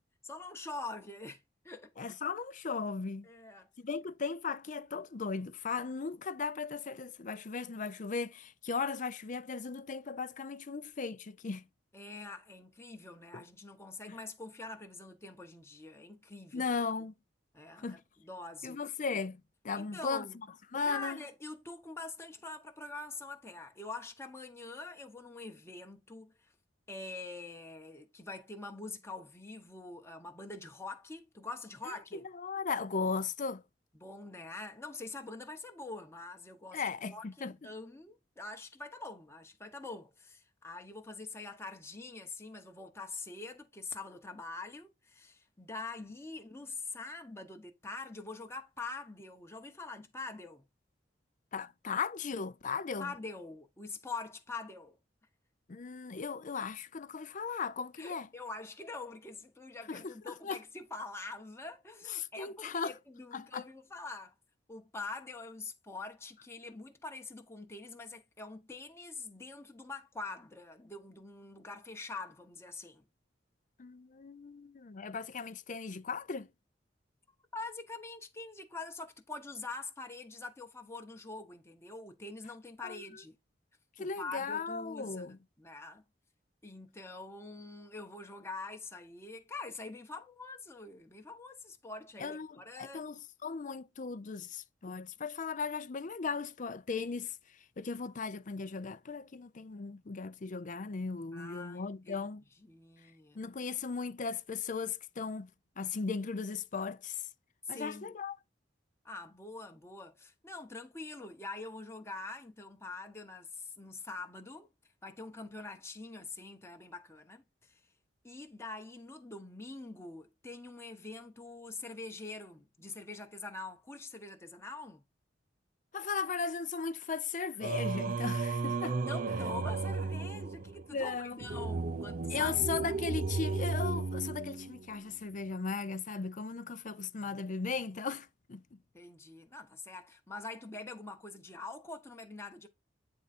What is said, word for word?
Só não chove. É só não chove. É. Se bem que o tempo aqui é todo doido. Fa- Nunca dá para ter certeza se vai chover, se não vai chover, que horas vai chover. A previsão do tempo é basicamente um enfeite aqui. É, é incrível, né? A gente não consegue mais confiar na previsão do tempo hoje em dia. É incrível. Não. É, é E dose. você? Dá um plano esse Então, final de semana? cara, eu tô com bastante pra, pra programação até. Eu acho que amanhã eu vou num evento é, que vai ter uma música ao vivo, é, uma banda de rock. Tu gosta de Ah, que rock? da hora. Eu gosto. Bom, né? Não sei se a banda vai ser boa, mas eu gosto de É. rock, então acho que vai tá bom. Acho que vai tá bom. Aí eu vou fazer isso aí à tardinha, assim, mas vou voltar cedo, porque sábado eu trabalho. Daí, no sábado de tarde, eu vou jogar pádel. Já ouvi falar de pádel? Pá- Pádio? Pádel? Pádel, o esporte pádel. Hum, eu, eu acho que eu nunca ouvi falar. Como que ele é? Eu acho que não, porque se tu já perguntou como é que se falava, é porque Então. tu nunca ouviu falar. O pádel é um esporte que ele é muito parecido com o tênis, mas é, é um tênis dentro de uma quadra, de um, de um lugar fechado, vamos dizer assim. Hum, é basicamente tênis de quadra? Basicamente, tênis de quadra, só que tu pode usar as paredes a teu favor no jogo, entendeu? O tênis não tem Ah, parede. que O pádel tu usa, legal! né? Então, eu vou jogar isso aí. Cara, isso aí é bem famoso. Bem famoso esse esporte Eu aí. não, é que eu Agora, não sou muito dos esportes. Pode falar a verdade, eu acho bem legal o esporte. Tênis, eu tinha vontade de aprender a jogar. Por aqui não tem muito lugar para você jogar, né? Onde eu ah, moro, então entendi. não conheço muitas pessoas que estão assim dentro dos esportes. Mas eu acho Sim. legal. Ah, boa, boa. Não, tranquilo. E aí eu vou jogar, então, pádel nas, no sábado. Vai ter um campeonatinho assim, então é bem bacana. E daí no domingo tem um evento cervejeiro de cerveja artesanal. Curte cerveja artesanal? Pra falar a verdade, eu não sou muito fã de cerveja, então. Não toma cerveja. O que que tu toma Não. então quando Eu sai? sou daquele time, eu, eu sou daquele time que acha cerveja amarga, sabe? Como eu nunca fui acostumada a beber, então. Entendi. Não, tá certo. Mas aí tu bebe alguma coisa de álcool ou tu não bebe nada de.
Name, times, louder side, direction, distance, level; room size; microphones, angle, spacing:
voice 1, 0.2-1.9 3.2-3.7 11.9-16.7 17.5-18.8 19.7-20.4 20.8-26.5 26.9-32.3 33.9-50.6 53.0-55.0 58.0-64.4 64.7-73.0 77.5-83.4 84.0-86.0 86.6-93.0 101.3-102.3 102.6-103.5 107.6-108.1 109.0-114.7 115.0-117.8 118.2-125.0 129.0-132.5 137.1-137.4 138.9-142.7, left 3 dB, 15° left, 1.0 m, -45 dB
voice 2, 2.0-3.3 3.8-11.6 13.3-13.4 14.1-14.2 16.5-17.1 17.8-18.0 18.6-20.3 20.7-21.2 31.8-31.9 32.3-33.6 36.7-37.6 51.5-53.1 55.7-58.3 59.9-60.6 62.1-62.9 63.3-63.6 73.8-76.5 82.8-83.0 84.0-85.4 92.2-97.3 97.8-102.4 103.4-105.5 105.8-107.2 107.7-108.4 125.9-129.0 130.9-131.4 132.3-138.8, left 5 dB, 45° left, 0.5 m, -37 dB
Singing, 127.6-135.0, right 4 dB, 50° right, 0.6 m, -34 dB
9.1 x 3.8 x 4.2 m
head